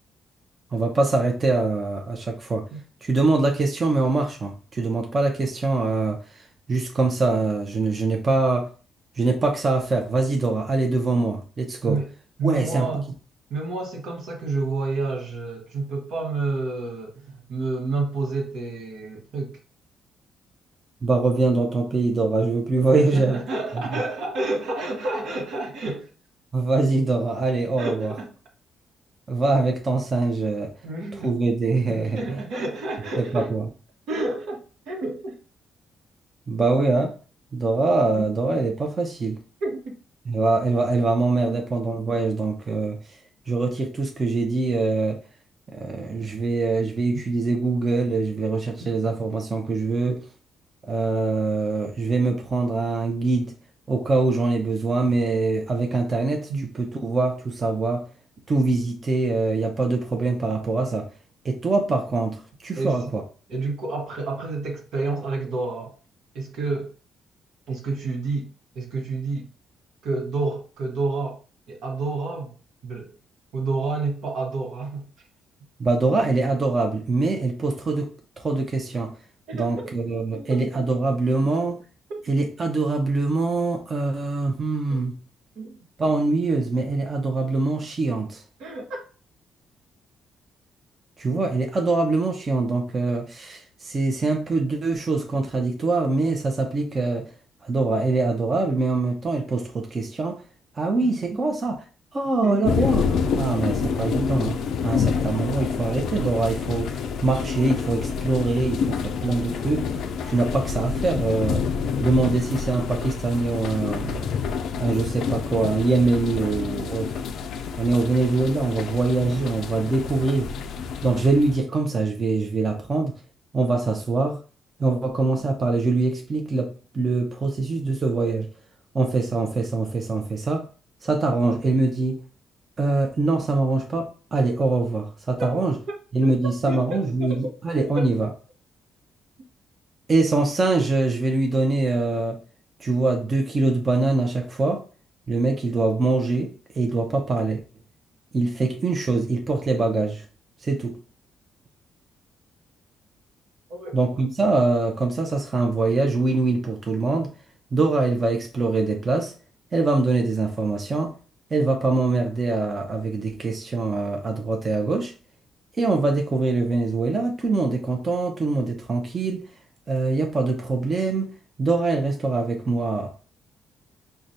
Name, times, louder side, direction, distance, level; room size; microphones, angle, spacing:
voice 1, 0.7-2.7 3.0-6.4 6.7-8.7 9.2-12.0 12.4-12.9 21.0-23.4 23.7-23.8 26.5-28.1 29.3-30.7 31.2-32.2 33.2-33.7 36.5-37.1 37.5-39.4 40.3-43.0 43.5-45.2 45.7-50.2 50.9-53.5 53.9-56.5 56.7-58.1 58.5-61.1 61.4-63.2 75.8-79.2 79.5-81.8 82.3-85.2 86.0-88.4 91.2-97.3 97.6-100.4 100.8-101.8 102.1-106.9 107.2-109.9 110.2-111.6 112.0-114.3 114.8-117.2 117.8-120.5 121.0-123.1 123.5-124.4 124.8-128.5 128.9-130.7 131.0-132.2 132.8-135.7 136.1-138.3 140.1-142.4 142.8-144.8 145.3-147.6 148.3-150.2 150.6-151.0 153.9-157.3 157.7-159.3 159.7-161.2 161.5-165.1 165.8-169.4 169.9-171.3 171.6-173.2, right 3 dB, 35° right, 0.6 m, -23 dB
voice 2, 12.4-13.1 13.5-19.6 22.9-26.1 27.8-28.3 30.8-31.3 31.8-33.5 34.1-35.4 38.2-38.7 39.6-40.0 41.4-41.6 48.8-48.9 56.5-56.7 62.8-63.1 63.5-66.0 66.3-66.9 67.7-68.5 68.7-69.5 70.0-71.4 71.7-72.5 72.8-73.1 73.5-75.0 79.5-79.9 80.3-80.8 82.1-82.2 84.9-85.1 85.5-85.8 88.6-89.0 101.0-101.4 102.4-102.7 136.2-137.5 137.9-138.0 153.7-153.9, right 3 dB, 80° right, 1.0 m, -29 dB
sound 1, 102.6-121.6, left 6 dB, 75° left, 0.3 m, -28 dB
4.7 x 2.2 x 2.7 m
cardioid pair, 90°, 0 cm